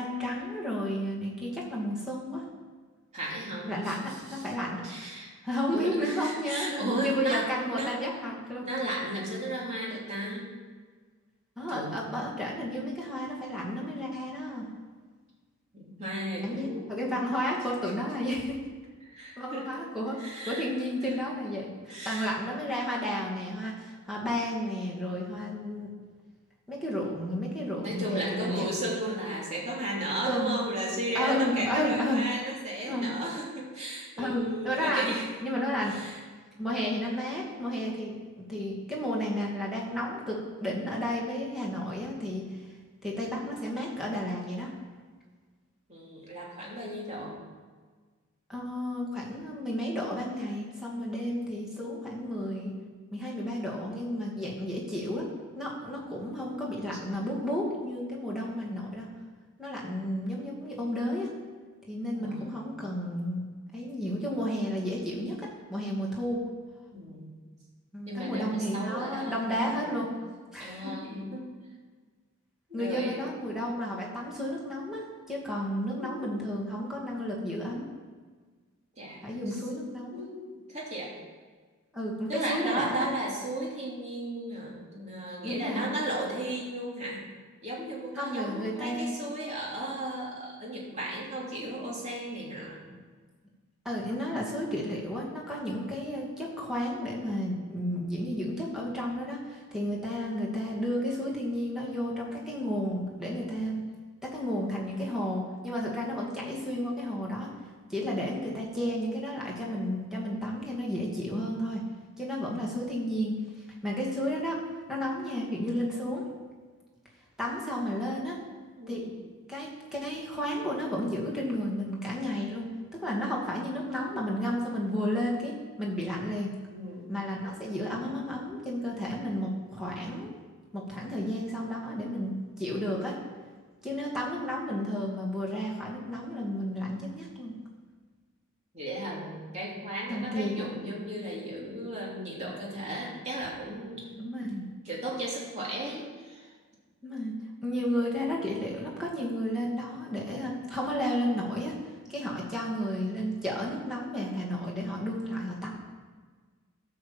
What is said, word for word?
trắng rồi này kia, chắc là mùa xuân quá. Phải hả? Lạnh lạnh á, nó phải lạnh. Không biết nữa, không nhớ. Ủa, chưa bao giờ canh mùa tam giác mạch luôn. Nó lạnh làm sao nó ra hoa được ta? Ở, ở, ở trển hình như mấy cái hoa nó phải lạnh nó mới ra đó. Hoa này. Cái văn hóa của tụi nó là vậy. Văn hóa của, của thiên nhiên trên đó là vậy. Tầng lạnh nó mới ra hoa đào nè, hoa, hoa ban nè, rồi hoa mấy cái ruộng, mấy cái ruộng. Nói chung là có mùa xuân là sẽ có hoa nở ừ. đúng không? Là suy ra tất cả các loại hoa nó sẽ ừ. nở. Ừ, đó là, nhưng mà nó là mùa hè thì nó mát, mùa hè thì thì cái mùa này nè là đang nóng cực đỉnh ở đây với Hà Nội á, thì thì Tây Bắc nó sẽ mát ở Đà Lạt vậy đó. Ừ, là khoảng bao nhiêu độ? Ờ, khoảng mười mấy độ ban ngày, xong rồi đêm thì xuống khoảng mười, mười hai, mười ba độ, nhưng mà dạng dễ chịu lắm. Nó nó cũng không có bị lạnh mà buốt buốt như cái mùa đông Hà Nội đâu. Nó lạnh giống giống như ôn đới á, thì nên mình cũng không cần ấy nhiều. Chứ mùa hè là dễ chịu nhất á, mùa hè mùa thu. Nhưng cái mùa đông thì nó đông đá hết luôn. Người dân ở đó mùa đông là họ phải tắm suối nước nóng á, chứ còn nước nóng bình thường không có năng lực giữ ấm. Dạ. Phải dùng suối nước nóng. Thích vậy? Ừ, tức là đó, đó là suối thiên nhiên, uh, nghĩa là nó nó lộ thiên luôn hả? Giống như không giống người ta cái suối ở ở Nhật Bản không, kiểu onsen này nọ. Ừ, thì nó là suối trị liệu á, nó có những cái chất khoáng để mà giống như dưỡng chất ở trong đó đó, thì người ta người ta đưa cái suối thiên nhiên đó vô trong các cái nguồn để người ta các cái nguồn thành những cái hồ, nhưng mà thực ra nó vẫn chảy xuyên qua cái hồ đó, chỉ là để người ta che những cái đó lại cho mình cho mình tắm cho nó dễ chịu hơn thôi, chứ nó vẫn là suối thiên nhiên. Mà cái suối đó đó nó nóng nha, ví dụ như lên xuống tắm xong mà lên á thì cái cái khoáng của nó vẫn giữ trên người mình cả ngày luôn, tức là nó không phải như nước nóng mà mình ngâm xong mình vùa lên cái mình bị lạnh liền, mà là nó sẽ giữ ấm ấm ấm ấm trên cơ thể mình một khoảng một khoảng thời gian sau đó để mình chịu được á. Chứ nếu tắm nước nóng bình thường mà vừa ra khỏi nước nóng là mình lạnh chết ngắt luôn. Vậy là cái khoáng nó có tác dụng giống như là giữ nhiệt độ cơ thể, chắc là cũng đúng rồi, kiểu tốt cho sức khỏe. Đúng rồi. Nhiều người ra đó trị liệu lắm, có nhiều người lên đó để không có leo lên nổi á, cái họ cho người lên chở nước nóng về Hà Nội để họ đun lại họ tắm.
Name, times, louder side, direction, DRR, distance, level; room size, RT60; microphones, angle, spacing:
voice 1, 0.0-2.4 3.7-4.8 5.4-8.6 11.6-14.7 16.4-18.6 19.4-20.2 20.5-25.9 26.7-28.7 30.3-30.5 31.1-32.3 32.8-33.1 34.2-35.1 35.4-35.9 36.6-42.6 43.0-44.7 48.5-52.7 53.1-55.2 55.6-59.1 59.6-61.3 61.9-63.5 63.7-65.4 65.7-66.4 67.9-70.1 70.5-70.9 72.7-77.9 79.2-80.3 81.9-83.1 85.4-85.9 88.1-89.1 93.8-103.8 104.2-107.5 107.9-111.8 112.2-114.6 114.9-116.2 117.4-118.4 118.9-119.0 119.5-122.7 123.0-126.5 127.1-130.3 130.7-132.3 132.6-133.2 133.8-137.5 140.1-140.8 144.1-144.7 147.0-147.3 147.6-151.7 152.1-155.8, equal, ahead, -4 dB, 2.3 m, -32 dB
voice 2, 3.1-4.4 4.8-5.3 5.7-7.5 7.7-8.1 8.6-10.5 11.7-12.0 15.7-17.3 19.0-19.7 20.2-20.6 21.0-21.1 21.9-22.3 27.8-35.3 35.9-36.2 45.9-47.3 56.9-57.0 62.1-62.6 66.9-67.3 68.1-70.1 70.6-71.4 72.7-73.2 76.0-76.2 79.0-79.4 79.7-81.1 82.3-87.2 87.6-92.8 118.8-119.1 126.7-127.1 138.7-144.0 144.8-146.5, right 1 dB, 30° right, -4 dB, 3.0 m, -35 dB
13.0 x 5.8 x 7.3 m, 1.5 s
head